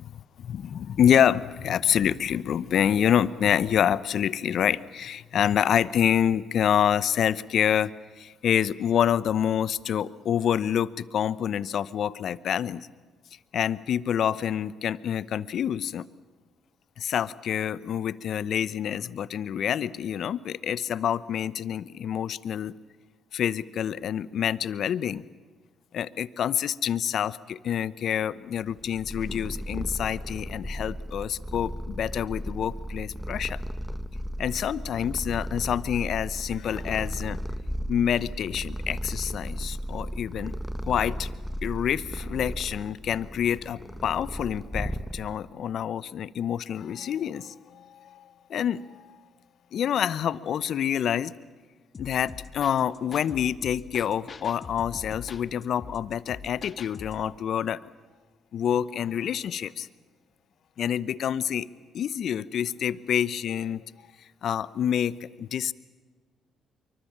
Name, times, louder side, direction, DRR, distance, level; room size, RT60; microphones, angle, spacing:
voice 1, 0.6-7.9 8.2-12.9 13.5-16.1 17.0-22.7 23.3-25.3 25.9-33.6 34.4-37.4 37.9-40.6 40.9-41.3 41.6-49.2 49.7-51.3 52.0-57.8 58.5-59.9 60.8-61.7 61.9-63.8 64.4-65.7, left 9 dB, 65° left, 18 dB, 0.9 m, -27 dB
Purr, 28.7-45.5, equal, 5° left, 1.5 m, -35 dB
sound 1, 51.9-57.3, left 5 dB, 45° left, 1.8 m, -43 dB
25.0 x 24.0 x 7.4 m, 1.4 s
hypercardioid pair, 55°, 0 cm